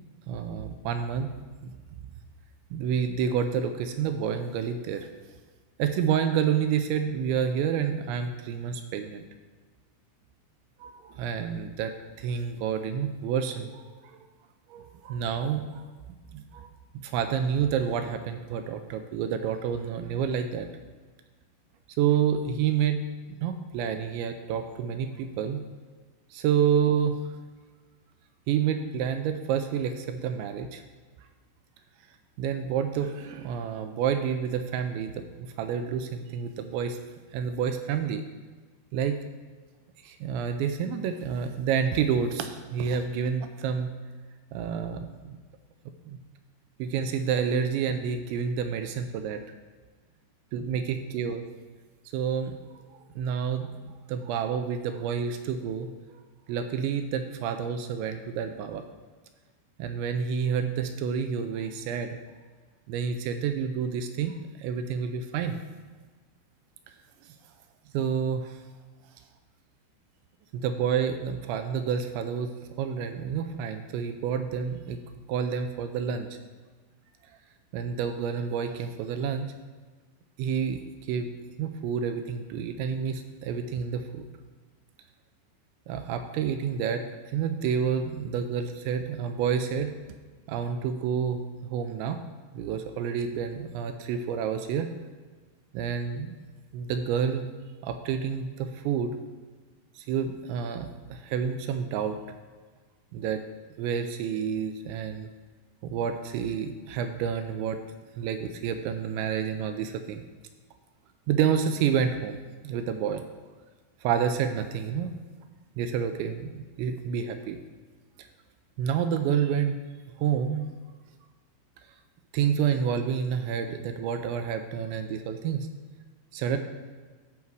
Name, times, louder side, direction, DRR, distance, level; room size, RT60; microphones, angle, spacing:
voice 1, 0.3-1.3 1.6-2.0 2.7-5.1 5.8-9.3 10.8-14.2 14.7-15.9 16.3-16.7 17.0-20.7 22.0-23.0 23.4-25.6 26.3-27.2 28.5-30.8 32.4-37.0 37.3-38.2 38.9-39.2 40.0-43.9 44.5-45.0 45.3-45.4 46.1-46.2 46.8-49.4 50.5-51.4 52.1-56.2 56.5-58.8 59.8-62.2 62.9-65.6 67.9-68.6 70.5-75.0 75.3-76.4 77.7-79.5 80.4-81.3 81.6-84.2 85.9-87.0 87.3-89.9 90.5-91.4 91.7-92.2 92.5-94.9 95.7-96.4 96.7-97.5 97.8-99.2 100.0-102.2 103.1-103.4 103.8-105.3 105.8-107.8 108.2-110.2 111.3-113.2 114.0-115.1 115.8-117.6 118.8-119.8 120.2-120.6 122.3-125.7 126.3-126.6, right 7 dB, 85° right, 7 dB, 2.7 m, -29 dB
14.0 x 4.7 x 4.7 m, 1.4 s
omnidirectional pair, 5.5 m